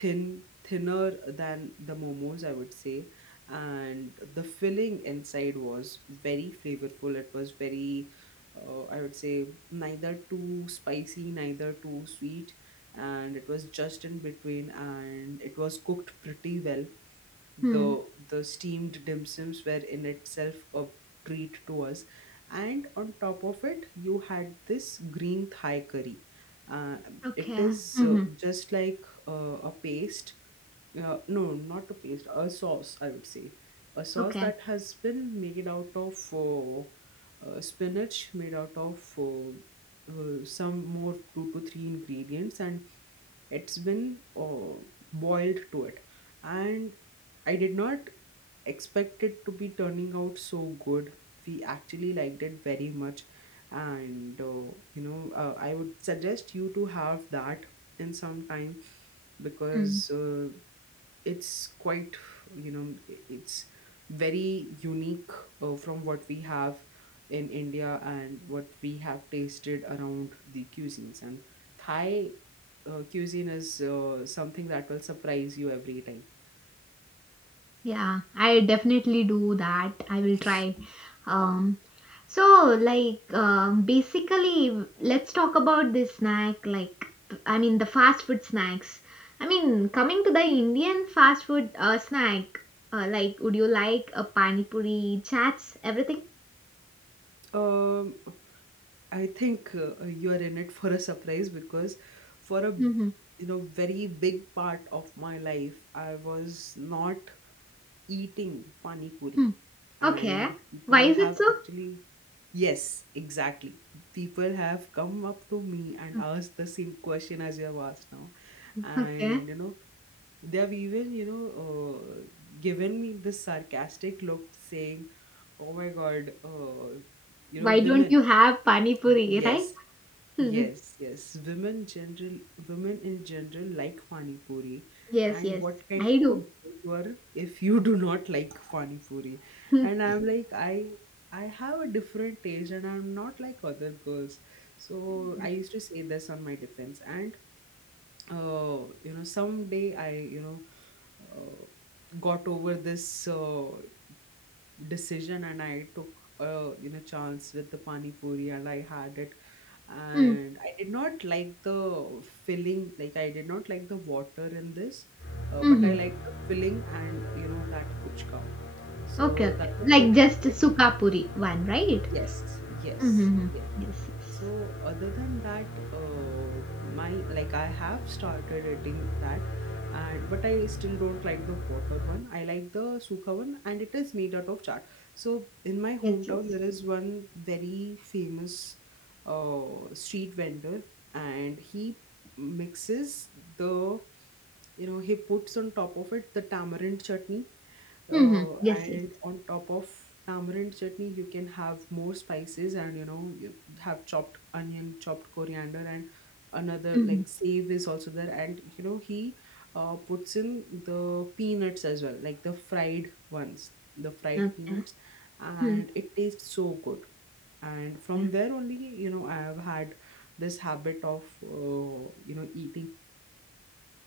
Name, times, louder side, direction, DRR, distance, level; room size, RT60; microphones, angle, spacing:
voice 1, 0.0-8.3 8.5-12.4 12.9-16.9 17.6-20.9 21.2-26.1 26.7-30.2 30.9-33.5 33.9-36.9 37.4-39.6 40.1-42.8 43.5-45.9 46.4-46.9 47.4-48.0 48.7-51.1 51.4-57.6 58.0-59.0 59.4-60.6 61.2-63.6 64.1-66.8 67.3-71.4 71.8-72.3 72.8-76.2 80.4-80.6 97.5-98.1 99.1-102.9 103.4-107.3 108.1-109.4 110.0-111.4 111.7-112.0 112.5-119.7 120.4-124.4 124.7-125.0 125.6-127.0 127.5-128.2 129.1-129.6 130.4-136.0 136.3-136.4 136.8-141.0 141.3-147.3 148.3-150.9 151.2-151.7 152.1-153.9 154.8-156.1 156.4-165.0 165.5-166.1 166.5-167.9 168.3-168.4 169.1-170.1 172.1-173.2 173.5-173.7 174.4-179.4 179.9-188.7 189.2-190.8 191.1-191.9 192.4-194.0 194.8-200.0 200.3-206.2 206.5-213.7 214.0-217.0 217.6-222.9, right 3 dB, 85° right, 10 dB, 1.5 m, -33 dB
voice 2, 17.6-17.9 27.2-28.3 34.2-34.5 59.7-60.0 77.8-81.8 82.1-86.9 87.5-92.4 92.9-95.5 95.8-96.2 102.8-103.1 109.4-109.5 110.0-110.5 110.9-111.5 116.1-116.2 118.8-119.4 127.6-129.6 130.4-130.7 135.1-135.6 136.0-136.4 139.7-139.9 145.4-145.5 160.1-160.4 165.6-166.0 169.2-169.5 169.8-172.0 173.0-173.5 173.8-173.9 186.0-186.4 198.1-199.0 206.9-207.2 214.4-214.8 215.6-215.8 218.1-218.3, equal, 5° right, 4 dB, 1.5 m, -24 dB
sound 1, 165.2-182.2, equal, 65° left, 2.6 m, -36 dB
10.5 x 5.9 x 6.2 m, 0.31 s
head